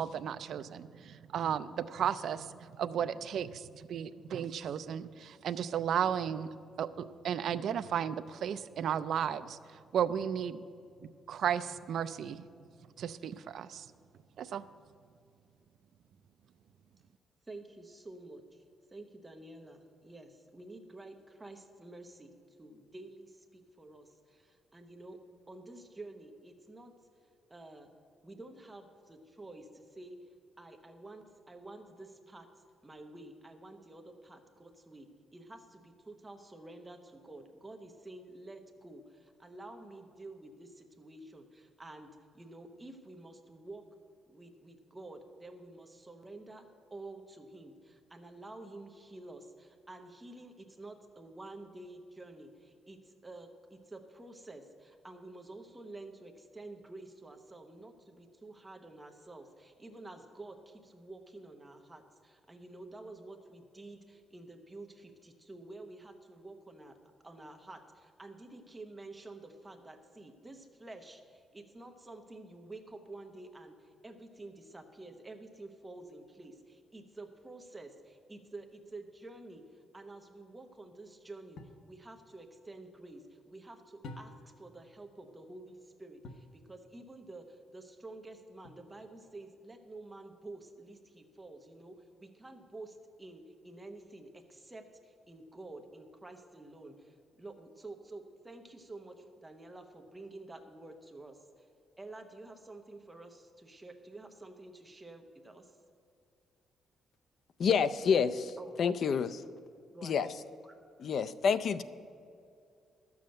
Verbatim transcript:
but not chosen. Um, the process of what it takes to be being chosen, and just allowing uh, and identifying the place in our lives where we need Christ's mercy to speak for us. That's all. Thank you so much. Thank you, Daniela. Yes, we need Christ's mercy to daily speak for us. And you know, on this journey, it's not, uh, we don't have the choice to say, I, I want I want this part my way, I want the other part God's way. It has to be total surrender to God. God is saying, let go. Allow me deal with this situation. And you know, if we must walk with, with God, then we must surrender all to Him and allow Him heal us. And healing, it's not a one-day journey. It's a, it's a process. And we must also learn to extend grace to ourselves, not to be too hard on ourselves, even as God keeps working on our hearts. And you know, that was what we did in the Build fifty-two, where we had to work on our, on our heart. And D D K mentioned the fact that, see, this flesh, it's not something you wake up one day and everything disappears, everything falls in place. It's a process, it's a, it's a journey. And as we walk on this journey, we have to extend grace. We have to ask for the help of the Holy Spirit, because even the, the strongest man, the Bible says, let no man boast lest he falls. You know, we can't boast in, in anything except in God, in Christ alone. So, so thank you so much, Daniela, for bringing that word to us. Ella, do you have something for us to share? Do you have something to share with us? Yes, yes. Thank you, Ruth. Yes, yes. Thank you.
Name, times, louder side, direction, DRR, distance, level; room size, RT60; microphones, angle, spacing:
voice 1, 0.0-6.5 6.8-9.6 9.9-10.6 11.3-12.4 13.0-13.9 14.4-14.6, right 8 dB, 60° right, 13 dB, 0.4 m, -34 dB
voice 2, 17.5-18.6 18.9-22.3 22.6-26.9 27.5-27.9 28.2-32.5 32.8-43.9 44.3-67.0 67.2-101.7 102.0-105.8 108.6-108.9 109.9-110.3 110.6-110.7, right 2 dB, 15° right, 5 dB, 0.9 m, -50 dB
sound 1, 81.6-81.9 84.0-84.7 86.2-86.6 88.6-89.2, left 2 dB, 70° left, 0.8 m, -49 dB
voice 3, 107.6-108.5 108.8-109.4 110.0-110.3 111.0-111.8, left 6 dB, 50° left, 13 dB, 0.4 m, -28 dB
12.0 x 7.1 x 7.6 m, 2.4 s
cardioid pair, 155°, 0 cm